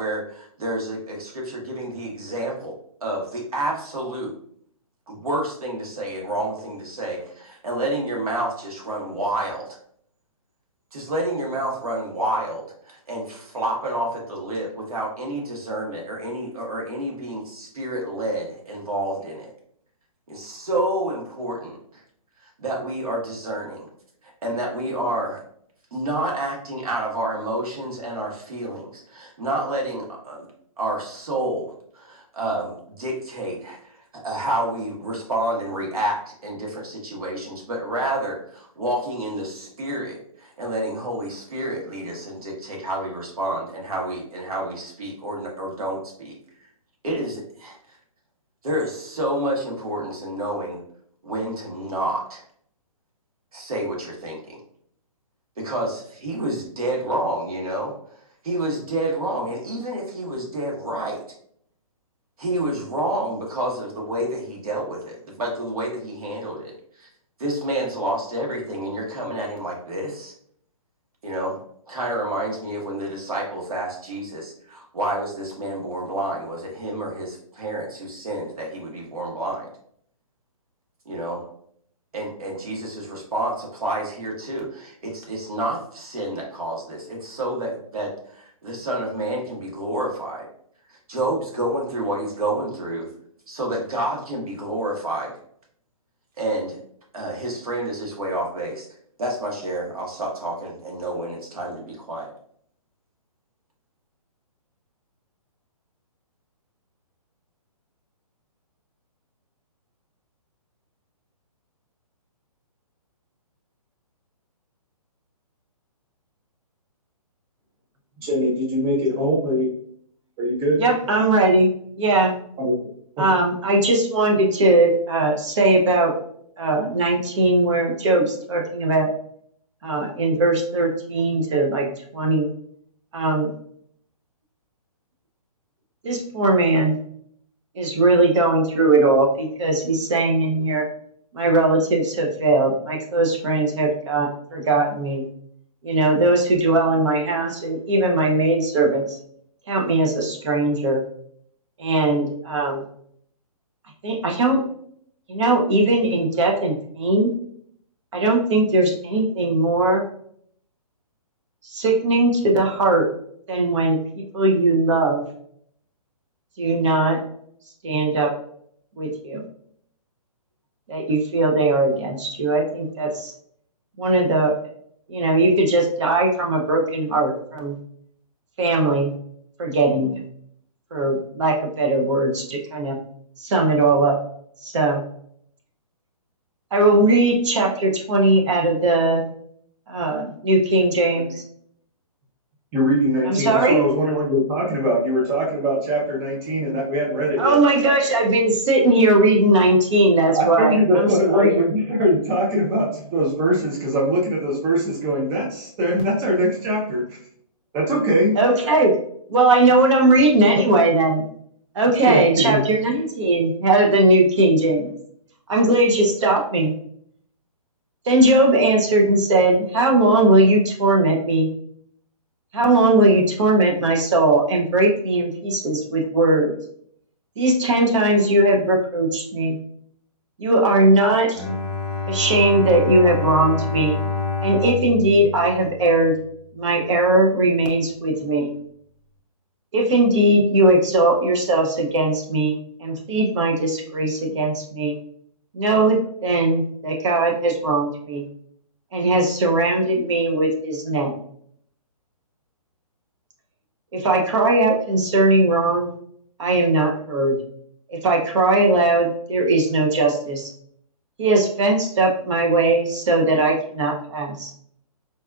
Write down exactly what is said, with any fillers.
where there's a, a scripture giving the example of the absolute worst thing to say and wrong thing to say, and letting your mouth just run wild. Just letting your mouth run wild and flopping off at the lip without any discernment or any or any being spirit-led involved in it. It's so important that we are discerning and that we are not acting out of our emotions and our feelings, not letting uh, our soul uh, dictate uh, how we respond and react in different situations, but rather walking in the Spirit and letting Holy Spirit lead us and dictate how we respond and how we and how we speak or or don't speak. It is there is so much importance in knowing when to not say what you're thinking. Because he was dead wrong, you know? He was dead wrong. And even if he was dead right, he was wrong because of the way that he dealt with it, but the way that he handled it. This man's lost everything, and you're coming at him like this? You know, kind of reminds me of when the disciples asked Jesus, why was this man born blind? Was it him or his parents who sinned that he would be born blind? You know? And and Jesus' response applies here too. It's it's not sin that caused this. It's so that, that the Son of Man can be glorified. Job's going through what he's going through so that God can be glorified. And uh, his friend is just way off base. That's my share. I'll stop talking and know when it's time to be quiet. Jenny, did you make it home? Are you, are you good? Yep, I'm ready. Yeah. Um, I just wanted to uh, say about uh, nineteen, where Job's talking about uh, in verse thirteen to like twenty. Um, this poor man is really going through it all, because he's saying in here, my relatives have failed. My close friends have got, forgotten me. You know, those who dwell in my house, and even my maidservants, count me as a stranger. And um, I think, I don't, you know, even in death and pain, I don't think there's anything more sickening to the heart than when people you love do not stand up with you, that you feel they are against you. I think that's one of the, you know, you could just die from a broken heart from family forgetting you, for lack of better words, to kind of sum it all up. So I will read chapter twenty out of the uh, New King James. You're reading nineteen. I'm sorry? I was wondering what you were talking about. You were talking about chapter nineteen, and that we hadn't read it yet. Oh my gosh, I've been sitting here reading nineteen, that's why. I'm sorry. You're talking about those verses, because I'm looking at those verses going, that's that's our next chapter. That's okay. Okay. Well, I know what I'm reading anyway then. Okay, chapter nineteen, out of the New King James. I'm glad you stopped me. Then Job answered and said, how long will you torment me? How long will you torment my soul and break me in pieces with words? These ten times you have reproached me. You are not ashamed that you have wronged me. And if indeed I have erred, my error remains with me. If indeed you exalt yourselves against me and plead my disgrace against me, know then that God has wronged me and has surrounded me with his net. If I cry out concerning wrong, I am not heard. If I cry aloud, there is no justice. He has fenced up my way so that I cannot pass.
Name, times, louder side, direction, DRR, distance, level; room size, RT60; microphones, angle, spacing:
voice 1, 0.0-2.7 3.0-4.3 5.1-9.8 10.9-19.5 20.3-22.0 22.4-23.9 24.2-25.4 25.9-30.5 30.8-46.3 47.0-47.8 48.6-50.8 51.2-52.4 53.5-54.6 55.6-57.9 58.4-61.2 62.4-67.1 67.4-70.3 71.2-71.6 71.9-79.7 81.0-81.5 82.1-90.5 90.9-93.1 93.5-95.3 96.4-96.8 97.1-98.9 99.2-102.3, right 1 dB, 70° right, -1 dB, 1.3 m, -29 dB
voice 2, 118.2-119.7 120.4-120.8 122.6-122.7 191.1-191.2 192.7-197.6 200.3-207.0 207.7-208.4 212.1-212.6, equal, 15° right, -2 dB, 0.5 m, -21 dB
voice 3, 120.8-122.3 123.2-126.2 126.6-129.1 129.8-131.9 132.1-132.5 133.1-133.5 136.0-137.0 137.7-140.9 141.3-145.2 145.8-149.2 149.7-151.0 151.8-152.8 154.0-154.6 155.3-157.3 158.1-160.0 161.6-163.1 163.5-165.3 166.6-167.2 167.8-168.3 169.0-169.4 170.9-173.3 174.0-174.5 175.1-177.7 178.6-179.1 179.6-180.2 180.9-183.0 183.4-184.2 184.6-185.0 186.7-189.3 189.9-191.3 193.3-193.8 197.4-201.5 208.4-208.9 209.3-211.2 211.7-214.9 215.5-216.7 218.0-221.5 222.5-226.5 227.4-229.6 230.4-231.4 232.1-234.0 234.4-236.2 236.5-238.5 239.7-242.5 242.8-244.9 245.5-248.3 248.9-251.1 253.9-255.9 256.4-257.4 257.9-260.5 261.2-264.5, right 2 dB, 50° right, 1 dB, 0.7 m, -19 dB
Bowed string instrument, 231.3-236.3, left 4 dB, 15° left, 0.7 m, -27 dB
4.0 x 2.4 x 2.3 m, 0.64 s
hypercardioid pair, 155°, 19 cm